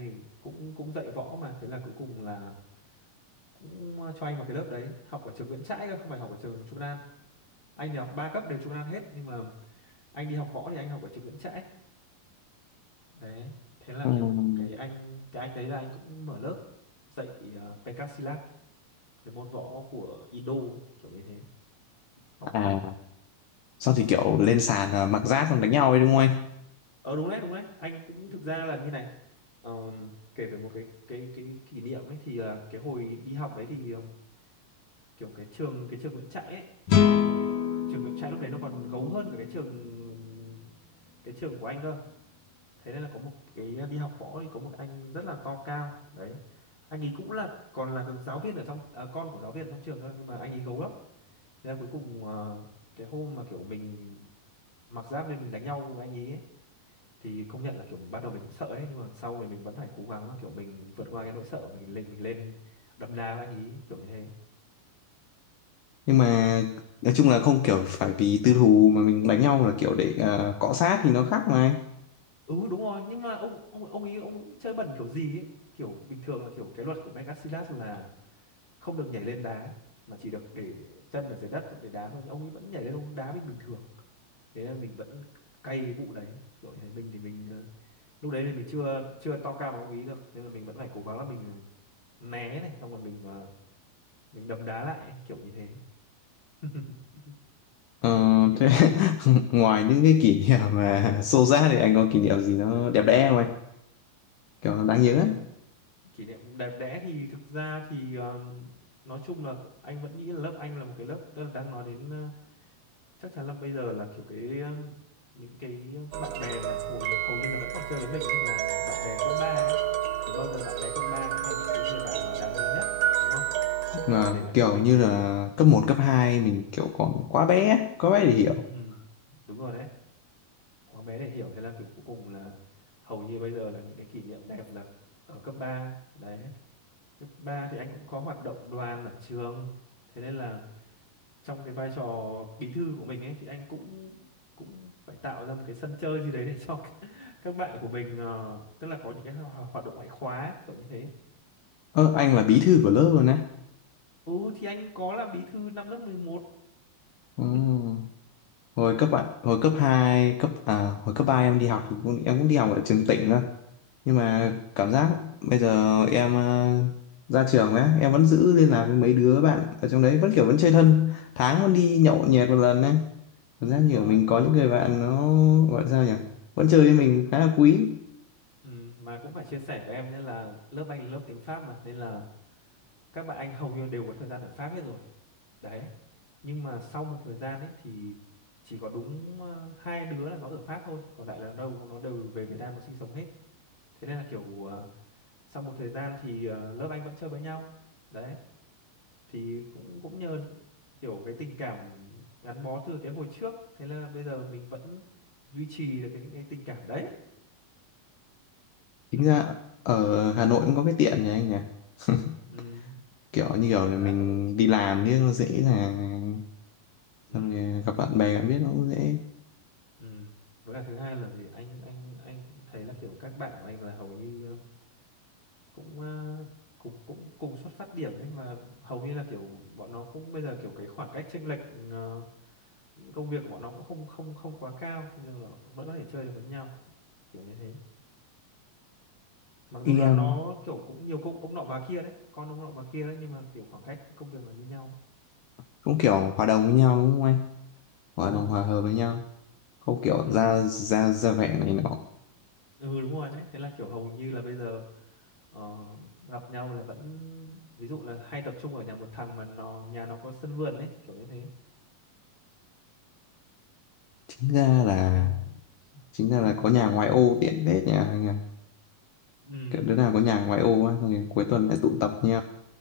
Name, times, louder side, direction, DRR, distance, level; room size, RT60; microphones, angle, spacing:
voice 1, 0.0-2.5 3.6-7.0 7.8-9.5 9.8-11.6 13.1-16.6 17.1-18.4 19.2-21.4 22.4-22.9 27.0-29.1 29.6-34.1 35.2-36.6 37.9-40.7 41.2-42.0 42.8-46.4 46.9-50.9 51.6-52.7 53.0-54.3 54.9-56.4 57.2-62.5 63.0-64.3 72.5-75.5 75.7-78.1 78.8-79.7 80.1-83.9 84.5-85.2 85.6-87.7 88.2-91.6 92.2-93.5 94.3-95.8 96.6-96.8 97.1-97.3 98.1-99.0 105.1-105.4 106.1-108.8 109.0-112.3 113.2-115.0 115.3-119.8 120.3-122.9 123.2-123.4 124.2-125.3 128.7-129.0 129.3-129.9 130.9-132.6 133.0-134.9 135.3-136.5 137.4-139.7 140.1-140.6 141.4-144.3 144.6-151.1 154.3-156.4 157.5-157.6 164.3-164.6 173.8-174.2 178.6-182.2 183.1-185.0 185.6-185.9 186.4-188.2 188.6-193.2 194.0-194.9 195.5-197.7 198.1-198.4 199.3-200.5 201.0-205.0 205.5-207.1 209.2-209.3 212.5-213.0 213.9-214.5 217.3-217.7 220.0-220.3 220.6-224.6 225.7-226.5 226.8-232.2 233.0-236.7 237.3-237.8 239.7-244.9 248.2-248.5 250.2-250.5 252.8-254.8 255.5-261.5 264.9-265.6 266.4-266.7 269.4-269.9, left 1 dB, 40° left, 1 dB, 0.7 m, -37 dB
voice 2, 14.0-14.7 22.5-22.9 23.8-26.4 66.1-66.7 67.0-71.8 98.0-103.6 104.6-105.4 123.9-128.6 151.9-153.4 157.4-158.0 158.8-163.5 164.1-166.9 167.3-173.1 173.6-176.3 176.6-178.0 209.1-209.5 209.9-211.7 212.0-212.3 213.3-216.4 217.3-219.2 239.9-240.4 245.8-247.5 248.2-249.2 249.9-252.0 264.4-265.3 266.1-268.4 269.7-272.4, left 10 dB, 75° left, 8 dB, 2.2 m, -22 dB
sound 1, 36.9-40.2, left 8 dB, 60° left, 1.7 m, -26 dB
sound 2, 116.1-124.3, right 12 dB, 75° right, 2.0 m, -29 dB
19.0 x 15.0 x 4.0 m, 0.76 s
omnidirectional pair, 4.0 m